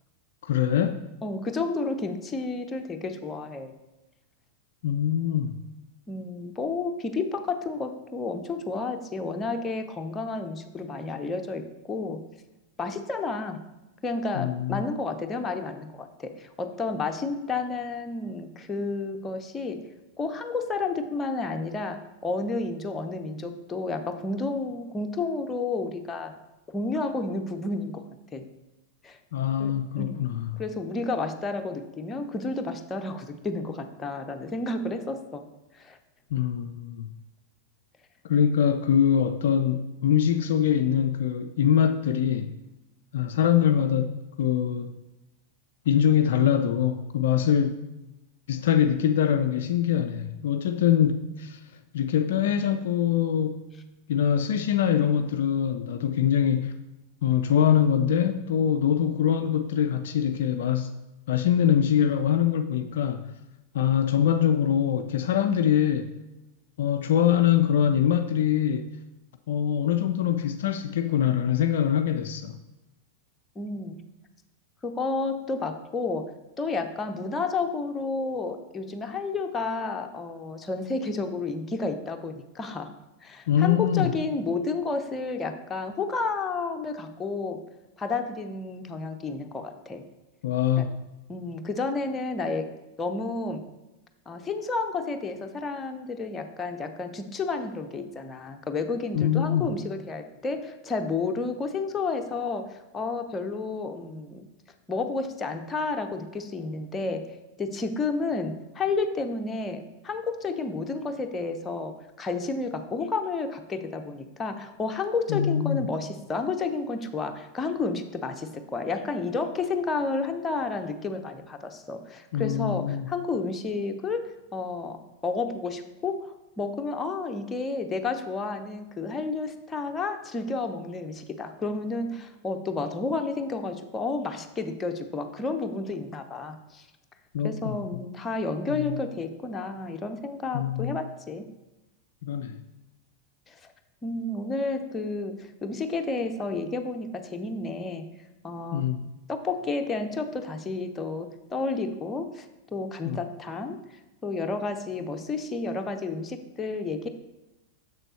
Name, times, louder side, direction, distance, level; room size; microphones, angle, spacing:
voice 1, 0.4-1.0 4.8-5.6 14.4-14.9 29.3-30.6 36.3-37.1 38.2-42.6 43.1-44.9 45.9-47.8 48.5-51.6 51.9-53.6 54.1-56.7 57.2-60.9 61.3-63.3 63.7-66.1 66.8-68.9 69.5-72.6 83.5-84.1 90.4-90.9 99.1-99.7 115.3-115.8 122.3-123.1 137.3-138.0 138.8-138.9 140.5-141.0 142.2-142.6 148.7-149.0 153.0-153.2, left 9 dB, 60° left, 0.4 m, -23 dB
voice 2, 1.2-3.7 6.1-12.2 12.8-13.6 14.0-19.8 20.2-26.3 26.7-28.0 28.3-28.5 29.0-29.2 29.6-30.3 30.6-35.4 35.7-36.0 73.6-74.0 74.8-76.3 76.6-82.9 83.2-87.6 88.0-90.0 90.8-90.9 91.3-92.7 93.0-93.6 94.3-104.4 104.9-136.9 137.4-141.5 143.5-143.7 144.0-148.0 148.4-148.9 149.3-152.5 152.7-157.1, left 3 dB, 20° left, 0.7 m, -31 dB
7.0 x 6.7 x 4.4 m
figure-of-eight pair, 90°, 0 cm